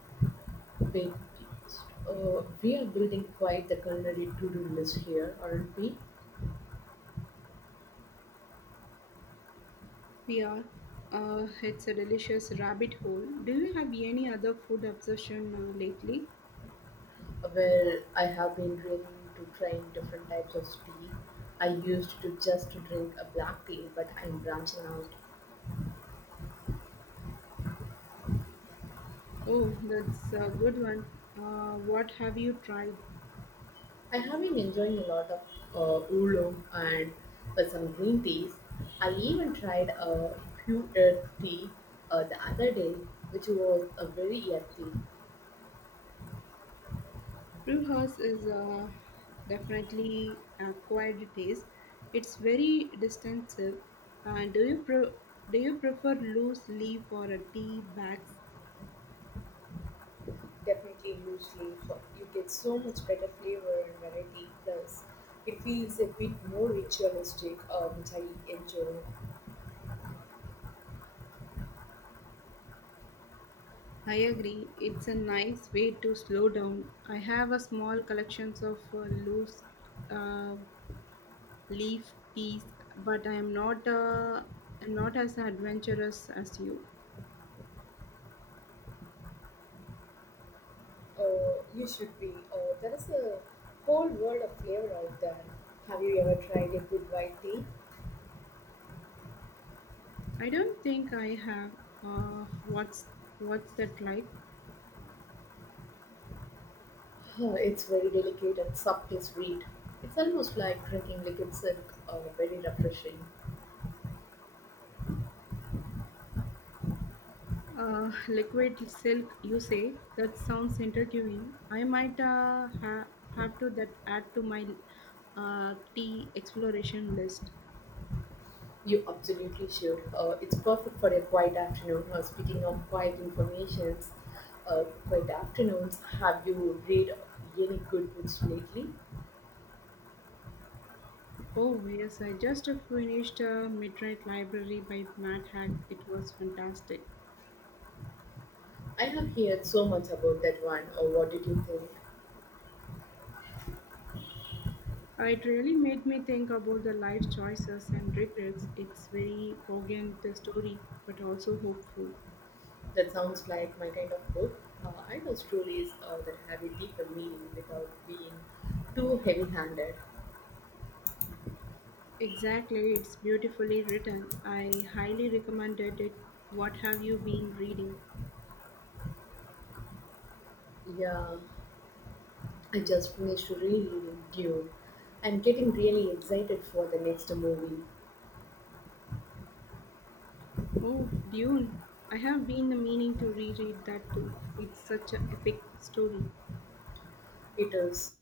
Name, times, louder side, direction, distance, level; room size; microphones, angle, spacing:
voice 1, 2.1-5.9 17.5-19.0 19.6-19.8 20.3-20.4 21.6-22.0 22.4-22.6 22.9-23.1 23.3-23.8 24.2-25.0 28.3-28.4 34.1-35.2 35.7-37.1 37.6-38.5 39.0-40.3 40.7-41.6 42.1-43.0 43.5-44.9 60.7-60.8 61.0-61.7 62.6-62.9 63.4-63.9 64.1-64.2 64.7-64.8 65.7-69.0 91.2-92.0 92.2-93.4 93.9-95.3 95.9-97.6 107.4-109.6 110.2-111.7 112.1-112.9 115.1-115.2 116.8-116.9 128.9-129.0 129.4-130.4 130.7-130.8 131.0-134.0 134.7-135.9 136.2-137.1 137.6-138.9 145.7-145.8 149.0-151.8 157.9-158.0 163.0-164.1 164.4-164.5 165.1-166.2 167.2-167.3 167.7-167.8 169.0-169.9 177.3-177.4 180.9-181.4 182.7-184.0 184.3-184.6 185.2-187.8 191.1-191.2 194.1-194.2 197.6-197.9, left 1 dB, 15° left, 0.9 m, -31 dB
voice 2, 10.3-10.6 11.1-16.2 29.4-30.1 30.3-31.0 31.4-33.2 47.7-49.0 49.5-51.6 52.1-53.8 54.2-55.1 55.5-58.2 74.1-79.5 80.1-80.7 81.7-82.0 82.4-82.6 82.9-84.4 84.8-86.8 100.4-101.8 102.0-102.9 103.4-104.2 117.7-123.1 123.4-124.8 125.4-127.4 141.6-145.7 146.1-147.0 155.2-160.8 161.1-162.1 172.2-176.1 176.5-178.0 190.8-191.7 192.1-195.2 195.4-195.6 195.9-196.2, left 3 dB, 85° left, 0.7 m, -33 dB
8.5 x 5.2 x 4.8 m
head